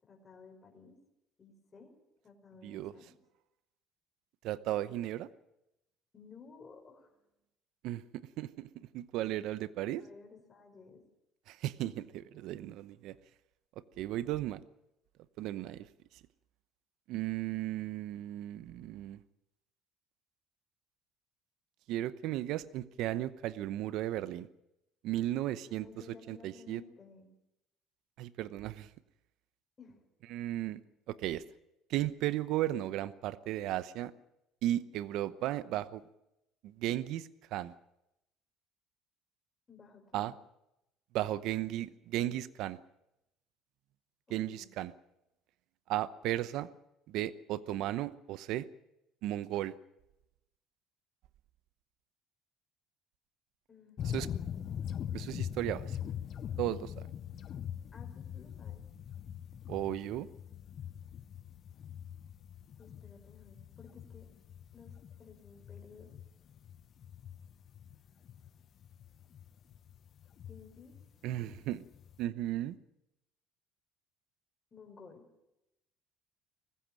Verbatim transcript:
Tratado de París y C. Tratado de Dios. ¿Tratado de Ginebra? No. ¿Cuál era el de París? De Versalles. De Versalles, no, ni idea. Ok, voy dos mal. Te voy a poner una difícil. Mm... Quiero que me digas en qué año cayó el muro de Berlín. mil novecientos ochenta y siete. Ay, perdóname. Mm, ok, esta. ¿Qué imperio gobernó gran parte de Asia y Europa bajo Genghis Khan? ¿Bajo A. Bajo Genghis, Genghis Khan. Genghis Khan. A. Persa. B. Otomano. O C. Mongol. Eso es, eso es historia básica. Todos lo saben. Ah, sí, sí lo saben. Obvio. Espérate, porque es que los tres imperios. Genghis. Uh-huh. Mongol.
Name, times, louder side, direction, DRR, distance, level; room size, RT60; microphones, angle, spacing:
voice 1, 0.0-0.9 1.4-1.9 2.2-3.2 6.1-7.1 9.9-11.0 25.7-27.3 29.8-30.1 39.7-40.3 44.3-44.7 53.7-54.0 57.9-58.8 62.8-64.3 64.7-64.9 65.2-66.1 70.5-70.9 71.4-71.6 74.7-75.3, left 5 dB, 25° left, 3 dB, 5.2 m, -55 dB
voice 2, 4.4-5.3 7.8-8.0 8.4-10.0 11.5-13.1 14.0-14.6 15.4-15.9 17.1-19.2 21.9-24.5 25.0-25.9 26.3-26.8 28.2-28.9 30.3-30.8 31.1-31.4 31.9-34.1 34.6-36.0 36.6-37.7 40.1-40.3 41.1-42.8 44.3-44.9 45.9-46.7 47.1-48.7 49.2-49.8 54.1-54.3 55.1-56.0 56.6-56.9 59.7-60.3 71.2-71.8 72.2-72.8, right 14 dB, 70° right, 16 dB, 0.9 m, -35 dB
sound 1, 54.0-72.2, left 9 dB, 45° left, 0.9 m, -43 dB
20.0 x 15.5 x 9.0 m, 0.87 s
cardioid pair, 130°, 0 cm